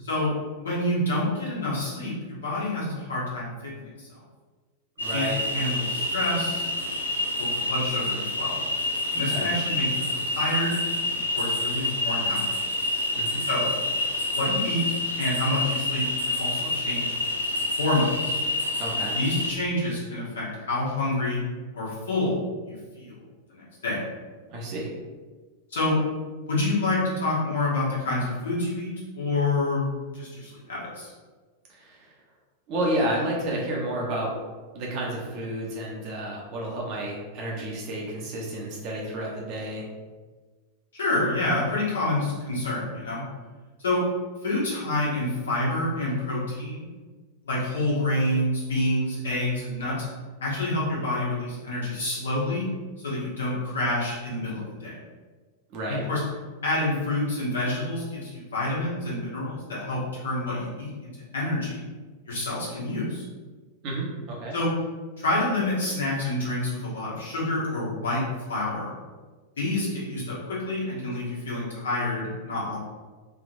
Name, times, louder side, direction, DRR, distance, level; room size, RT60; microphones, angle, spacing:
voice 1, 0.0-4.1 5.1-6.8 7.4-8.6 9.1-10.7 11.1-12.4 13.5-13.7 14.3-14.9 15.2-17.1 17.4-18.4 19.2-21.4 21.7-22.4 22.7-23.2 23.5-24.0 25.7-26.0 26.5-29.9 30.1-31.1 40.9-43.2 43.8-44.1 44.4-46.9 47.4-50.1 50.4-52.7 53.0-55.0 56.1-56.2 56.6-61.8 62.2-63.2 64.5-64.7 65.2-68.9 69.6-72.8, left 2 dB, 65° left, -7 dB, 1.3 m, -28 dB
sound 1, 5.0-19.5, left 1 dB, 85° left, 0.5 m, -28 dB
voice 2, 5.0-5.4 9.1-9.5 13.1-13.4 18.8-19.1 24.5-24.9 31.7-32.1 32.7-34.3 34.7-39.8 55.7-56.0 63.8-64.5, right 1 dB, 40° right, -3 dB, 0.9 m, -31 dB
3.5 x 2.9 x 2.5 m, 1.4 s
figure-of-eight pair, 90°, 0 cm